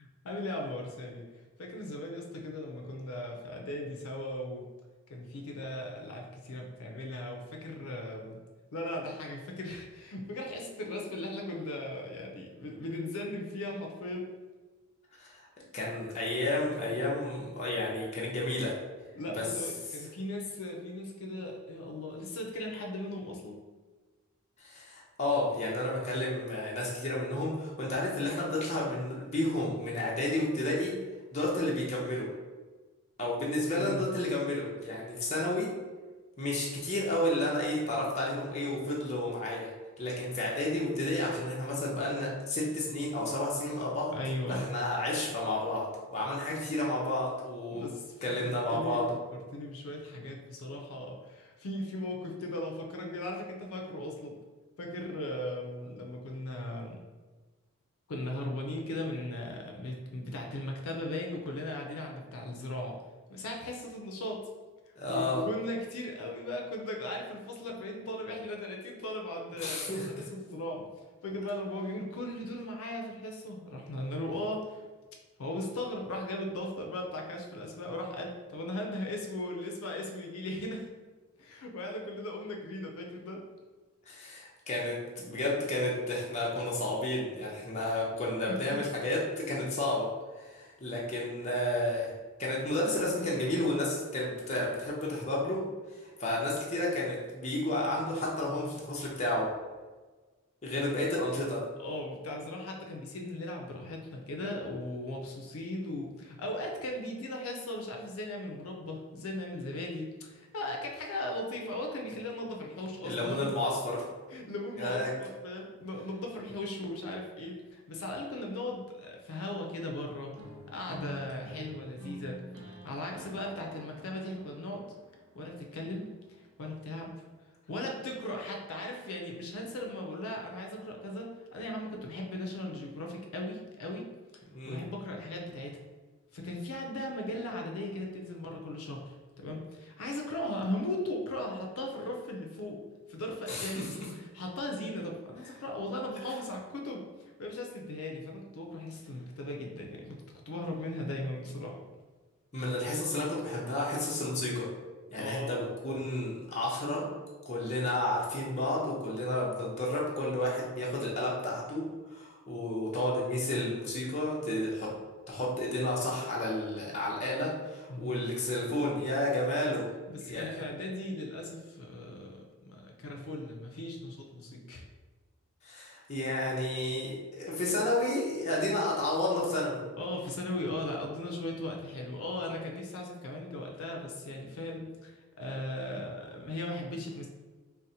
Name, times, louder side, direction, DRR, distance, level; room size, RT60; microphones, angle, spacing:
voice 1, 0.0-4.7 5.1-8.4 8.7-14.3 19.2-23.5 33.7-34.1 44.1-44.7 47.7-48.1 48.4-54.4 54.8-57.0 58.1-63.0 63.3-64.4 65.1-70.9 71.2-74.8 75.4-80.9 81.4-83.4 88.5-88.8 101.8-113.5 114.3-120.3 120.7-122.4 122.7-124.9 125.3-126.1 126.6-127.1 127.7-134.0 134.3-135.7 136.3-142.8 143.1-143.9 144.1-150.2 150.5-151.8 155.2-155.5 167.9-168.2 170.1-174.8 180.0-187.3, left 1 dB, 80° left, 1 dB, 0.5 m, -38 dB
voice 2, 15.7-18.7 19.3-19.4 24.6-30.9 31.3-32.3 33.2-35.7 36.4-39.7 40.0-44.1 44.5-47.9 48.2-49.2 65.0-65.4 69.6-70.1 84.1-90.1 90.4-92.1 92.4-95.6 96.0-99.5 100.6-101.6 113.0-114.0 114.8-115.1 134.5-134.8 143.5-143.9 152.5-154.7 155.1-157.1 157.5-164.9 165.3-169.9 170.2-170.5 175.6-179.8, left 1 dB, 30° left, -4 dB, 0.6 m, -31 dB
sound 1, 120.4-126.3, equal, 65° right, 0.5 m, -48 dB
4.0 x 2.0 x 2.7 m, 1.3 s
head